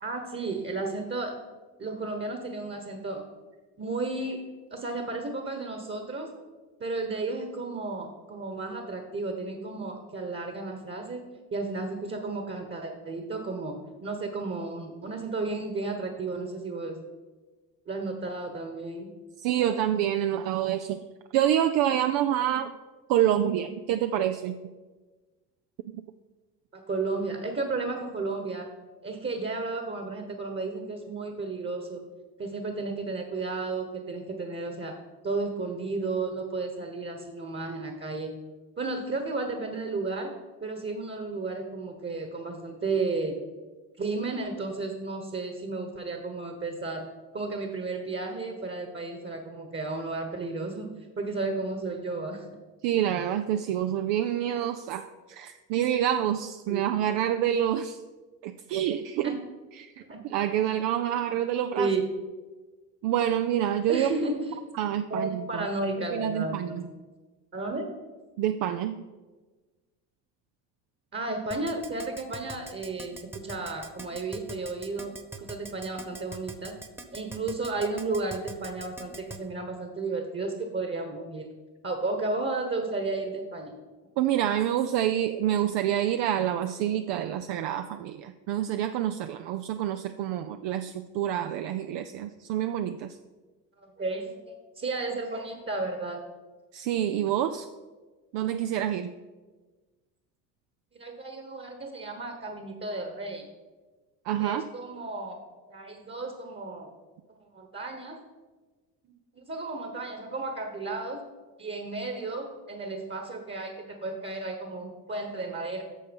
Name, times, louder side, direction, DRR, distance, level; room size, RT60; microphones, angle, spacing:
voice 1, 0.0-1.4 1.8-3.2 3.8-4.4 4.7-6.3 6.8-11.2 11.5-17.0 17.9-19.1 26.7-28.7 29.0-32.0 32.4-35.0 35.2-38.3 38.8-40.3 40.6-43.4 44.0-47.0 47.3-52.5 56.7-56.8 59.2-59.4 60.1-60.2 61.8-62.0 63.9-64.4 65.1-66.8 67.5-67.9 71.1-73.1 73.4-76.8 77.1-81.5 81.8-83.7 93.8-96.2 101.0-103.5 104.4-105.4 105.7-106.9 107.4-108.2 109.4-111.2 111.6-115.8, right 3 dB, 25° right, 5 dB, 1.3 m, -33 dB
voice 2, 19.4-21.1 21.3-22.7 23.1-24.6 52.8-58.0 58.4-59.4 59.7-61.9 63.0-64.1 64.7-65.7 66.0-66.9 68.4-69.0 84.2-93.2 96.7-97.7 98.3-99.1 104.3-104.7, right 11 dB, 60° right, 9 dB, 0.6 m, -27 dB
Keyboard (musical), 71.5-79.4, right 2 dB, 5° right, 1.2 m, -41 dB
8.6 x 6.6 x 5.3 m, 1.3 s
hypercardioid pair, 65°, 50 cm